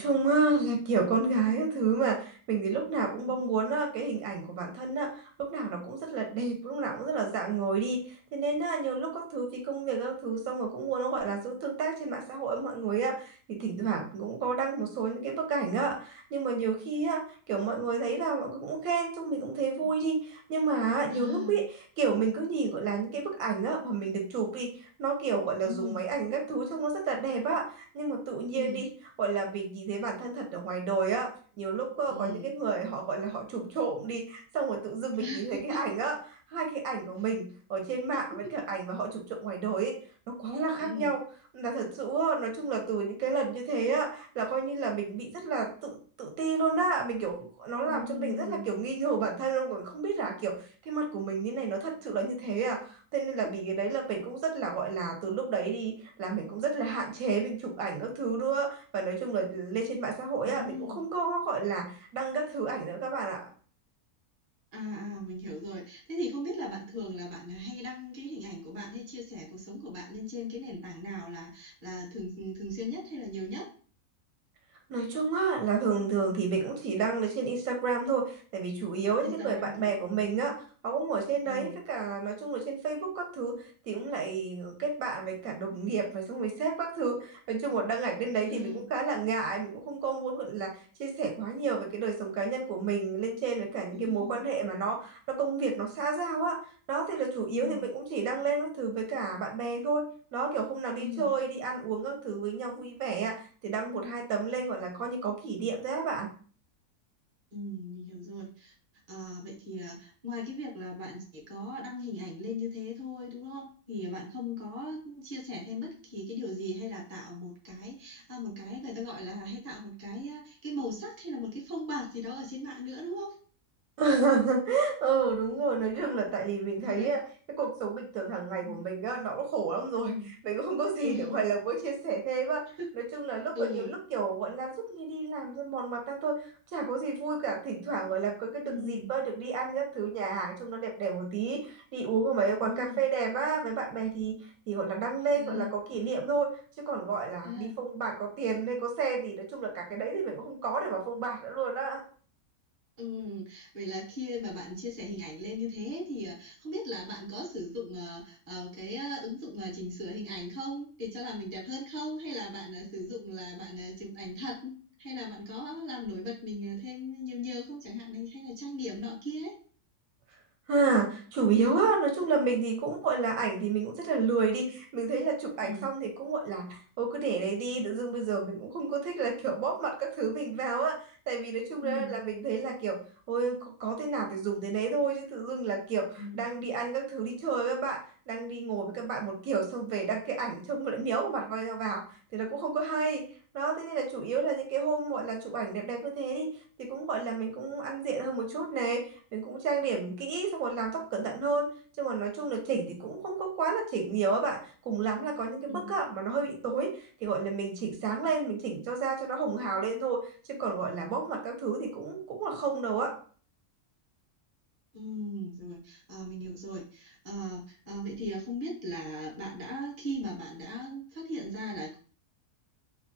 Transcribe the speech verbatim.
Trông á là kiểu con gái các thứ mà, mình thì lúc nào cũng mong muốn á, cái hình ảnh của bản thân á, lúc nào nó cũng rất là đẹp, lúc nào cũng rất là rạng ngời đi. Thế nên á, nhiều lúc các thứ vì công việc các thứ xong rồi cũng muốn, gọi là, giữ tương tác trên mạng xã hội với mọi người á, thì thỉnh thoảng cũng có đăng một số những cái bức ảnh á. Nhưng mà nhiều khi á, kiểu, mọi người thấy là mọi người cũng khen, xong mình cũng thấy vui đi. Nhưng mà á, nhiều lúc À, ấy, kiểu, mình cứ nhìn, gọi là, những cái bức ảnh á mà mình được chụp đi, nó, kiểu, gọi là, dùng ừm, máy ảnh các thứ trông nó rất là đẹp á. Nhưng mà tự nhiên ừm, đi, gọi là, mình nhìn thấy bản thân thật ở ngoài đời á, nhiều lúc á, có những ừm. cái người họ, gọi là, họ chụp trộm đi, xong rồi tự dưng mình nhìn thấy cái ảnh á, hai cái ảnh của mình ở trên mạng với cả ảnh mà họ chụp trộm ngoài đời ấy, nó quá là khác Ừm, nhau. Là thật sự á, nói chung là từ những cái lần như thế á, là coi như là mình bị rất là tự tự ti luôn á. Mình, kiểu, nó làm cho mình rất là, ừm. kiểu, nghi ngờ bản thân luôn, còn không biết là, kiểu, cái mặt của mình như này nó thật sự là như thế à. Thế nên là vì cái đấy là mình cũng rất là, gọi là, từ lúc đấy đi là mình cũng rất là hạn chế mình chụp ảnh các thứ nữa. Và nói chung là lên trên mạng xã hội á, mình cũng À. không có, gọi là, đăng các thứ ảnh nữa các bạn ạ. À, à, mình hiểu rồi. Thế thì không biết là bạn thường là bạn, à, hay đăng cái hình ảnh của bạn hay chia sẻ cuộc sống của bạn lên trên cái nền tảng nào là là thường thường xuyên nhất hay là nhiều nhất? Nói chung á, là thường thường thì mình cũng chỉ đăng lên trên Instagram thôi, tại vì chủ yếu những cái người Instagram bạn thôi. bè của mình á, họ cũng ở trên đấy, Ừm, với cả nói chung là trên Facebook các thứ thì cũng lại kết bạn với cả đồng nghiệp và xong rồi sếp các thứ. Nói chung là đăng ảnh lên đấy thì mình cũng ừm, khá là ngại, mình cũng không có muốn, gọi là, chia sẻ quá nhiều về cái đời sống cá nhân của mình lên trên với cả những cái mối ừm, quan hệ mà nó nó công việc nó xã giao á. Đó, thì là chủ yếu thì ừm, mình cũng chỉ đăng lên các thứ với cả bạn bè thôi. Đó, kiểu, hôm nào đi ừm. chơi, đi ăn uống các thứ với nhau vui vẻ á, thì đăng một hai tấm lên, gọi là, coi như có kỷ niệm thôi á bạn. Ừm, mình hiểu rồi. À, vậy thì, à, ngoài cái việc là bạn chỉ có đăng hình ảnh lên như thế thôi, đúng không? Thì bạn không có chia sẻ thêm bất kỳ cái điều gì hay là tạo một cái, a, một cái người ta gọi là hay tạo một cái, a, cái màu sắc hay là một cái phông bạt gì đó ở trên mạng nữa, đúng không? Ừ, đúng rồi, nói chung là tại vì mình thấy á, cái cuộc sống bình thường hàng ngày của Ừm, mình á, nó cũng khổ lắm rồi, ừm, mình cũng không có gì để, gọi là, muốn chia sẻ thêm á. Nói chung là lúc có nhiều ừ, lúc, kiểu, gọi là, giúp như đi làm cho mòn mặt ra thôi, chả có gì vui cả. Thỉnh thoảng, gọi là, có cái được dịp ừm, á, được đi ăn các thứ, nhà hàng trông nó đẹp đẹp một tí, đi uống ở mấy cái quán cà ừm, phê đẹp á, với bạn bè thì thì, gọi là, đăng lên, gọi là, ừm, có kỷ niệm thôi. Chứ còn, gọi là, đi à. phông bạt, có tiền hay có xe gì, nói chung là cả cái đấy thì mình cũng không có để mà phông bạt nữa luôn á. Ừm, vậy là khi mà bạn chia sẻ hình ảnh lên như thế thì, ờ, không biết là bạn có sử dụng, ờ, ờ, cái, a, ứng dụng, ờ, chỉnh sửa hình ảnh không? Để cho làm mình đẹp hơn không? Hay là bạn, à, sử dụng là bạn, à, chụp ảnh thật? Hay là bạn có làm nổi bật mình, ờ, thêm nhiều nhiều không? Chẳng hạn này, hay là trang điểm nọ kia ấy? À, chủ yếu á, nói chung là mình thì cũng, gọi là, ảnh thì mình cũng rất là lười đi. Mình thấy là chụp ảnh Ừm, xong thì cũng, gọi là, thôi cứ để đấy đi, tự dưng bây giờ mình cũng không có thích là, kiểu, bóp mặt các thứ mình vào á. Tại vì nói chung ra ừm, là mình thấy là, kiểu, ôi, có có thế nào thì dùng thế đấy thôi, chứ tự dưng là, kiểu, ừm, đang đi ăn các thứ, đi chơi với các bạn, đang đi ngồi với các bạn một kiểu, xong về đăng cái ảnh trông nó lại méo mặt vào vào thì nó cũng không có hay. Đó, thế nên là chủ yếu là những cái hôm, gọi là, chụp ảnh đẹp đẹp như thế đi, thì cũng, gọi là, mình cũng ăn diện hơn một chút này, mình cũng trang điểm kỹ, xong rồi làm tóc cẩn thận hơn. Nhưng mà nói chung là chỉnh thì cũng không có quá là chỉnh nhiều á bạn. Cùng lắm là có những cái bức ừm, á, mà nó hơi bị tối thì, gọi là, mình chỉnh sáng lên, mình chỉnh cho da cho nó hồng hào lên thôi, chứ còn, gọi là, bóp mặt các thứ thì cũng cũng là không đâu á. ừm, rồi, à, mình hiểu rồi. Ờ, ờ, vậy thì, à, không biết là bạn đã khi mà bạn đã phát hiện ra là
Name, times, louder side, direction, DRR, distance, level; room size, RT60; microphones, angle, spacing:
voice 1, 0.0-21.6 22.0-28.9 29.2-31.3 31.6-36.2 36.5-40.0 40.3-41.2 41.5-50.6 50.9-63.4 74.9-80.5 80.8-83.6 83.9-96.6 96.9-100.1 100.3-106.3 124.0-127.2 127.5-130.1 130.4-132.6 132.9-136.4 136.7-144.4 144.7-152.0 170.7-181.0 181.3-183.0 183.3-188.0 188.3-192.0 192.3-193.2 193.5-196.5 196.8-199.0 199.3-201.7 202.0-204.6 204.9-210.2 210.5-213.1, right 5 dB, 75° right, 3 dB, 1.0 m, -31 dB
voice 2, 21.1-21.6 25.6-26.0 28.5-28.8 32.1-32.5 35.2-35.8 38.4-38.5 40.8-41.1 47.9-48.7 60.4-61.0 64.7-73.7 79.2-79.9 81.5-81.8 88.4-88.8 93.9-94.4 97.5-97.8 101.0-101.3 107.5-108.7 109.1-123.4 126.8-127.1 128.6-128.8 130.0-130.3 131.0-131.5 132.8-132.9 133.5-133.9 138.7-139.1 142.6-143.0 145.3-145.7 147.4-147.8 153.0-169.5 175.6-175.9 181.8-182.1 186.2-186.4 205.7-205.9 214.9-222.0, left 2 dB, 40° right, -2 dB, 0.6 m, -38 dB
2.8 x 2.2 x 2.5 m, 0.42 s
omnidirectional pair, 1.6 m